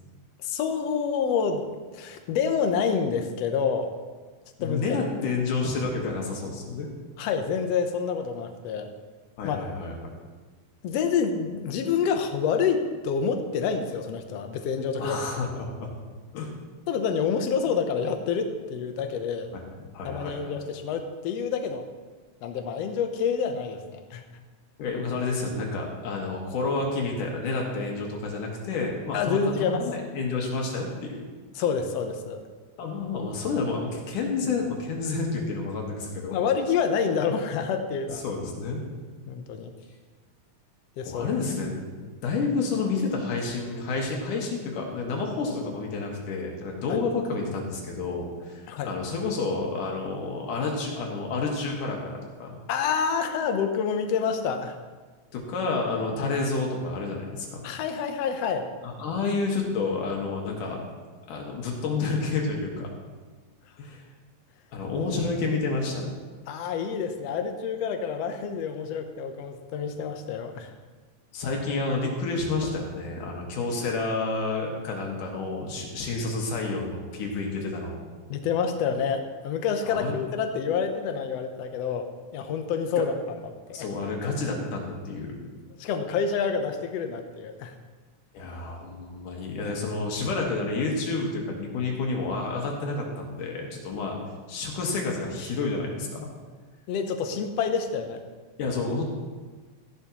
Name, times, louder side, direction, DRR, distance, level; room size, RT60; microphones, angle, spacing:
voice 1, 0.4-1.6 1.9-3.9 4.6-4.8 7.2-8.9 9.4-9.7 10.8-15.2 16.9-19.5 20.0-21.9 22.4-24.2 29.1-29.8 31.5-32.4 36.3-38.2 39.3-39.7 41.0-41.3 46.9-47.0 48.7-48.9 52.7-54.7 56.2-56.3 57.6-58.7 66.5-70.7 78.3-83.1 83.7-83.9 85.8-87.7 96.9-98.2, left 6 dB, 70° left, 6 dB, 1.7 m, -28 dB
voice 2, 4.6-6.9 9.4-10.1 15.0-15.9 16.3-16.5 19.5-19.6 19.9-20.5 24.8-31.3 32.8-36.4 38.1-38.8 41.1-52.5 55.3-57.6 58.8-60.8 61.3-62.9 63.8-64.0 64.7-66.2 71.3-78.0 79.8-80.2 83.7-85.6 88.3-94.2 94.5-96.3 98.6-99.0, left 3 dB, 90° left, 0 dB, 3.2 m, -30 dB
14.0 x 10.5 x 3.1 m, 1.4 s
omnidirectional pair, 3.6 m